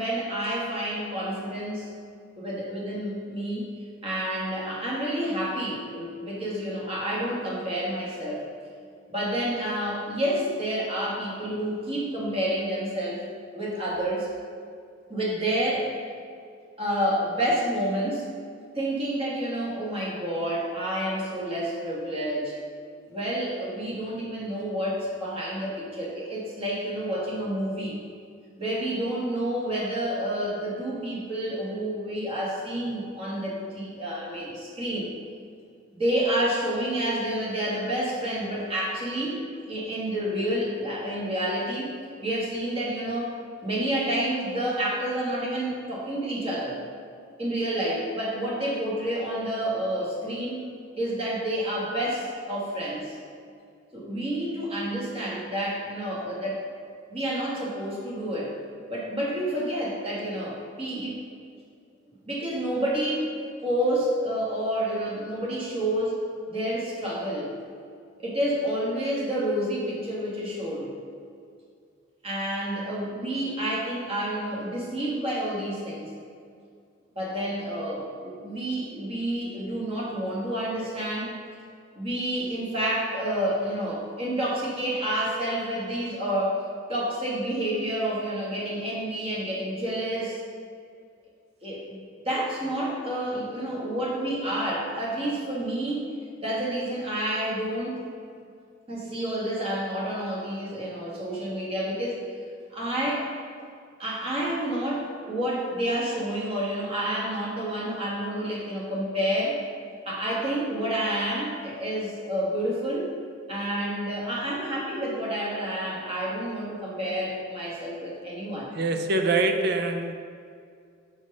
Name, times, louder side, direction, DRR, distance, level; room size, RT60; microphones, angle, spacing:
voice 1, 0.0-1.9 2.4-3.7 4.0-8.4 9.1-13.2 13.5-14.3 15.1-15.9 16.8-18.3 18.7-22.5 23.1-28.0 28.6-35.1 35.9-41.9 42.2-43.3 43.6-46.8 47.4-50.6 51.0-53.2 53.9-56.6 57.1-58.5 58.9-61.2 62.2-63.3 63.6-66.2 66.5-67.5 68.2-70.9 72.2-76.1 77.1-81.3 81.9-86.6 86.9-90.4 91.6-92.0 92.2-96.1 96.4-98.0 98.9-102.2 102.7-103.2 104.0-109.6 110.0-113.1 113.5-118.7, right 1 dB, 30° right, -5 dB, 1.6 m, -29 dB
voice 2, 118.7-120.1, right 2 dB, 55° right, 6 dB, 0.5 m, -24 dB
5.3 x 5.0 x 5.3 m, 2.3 s
head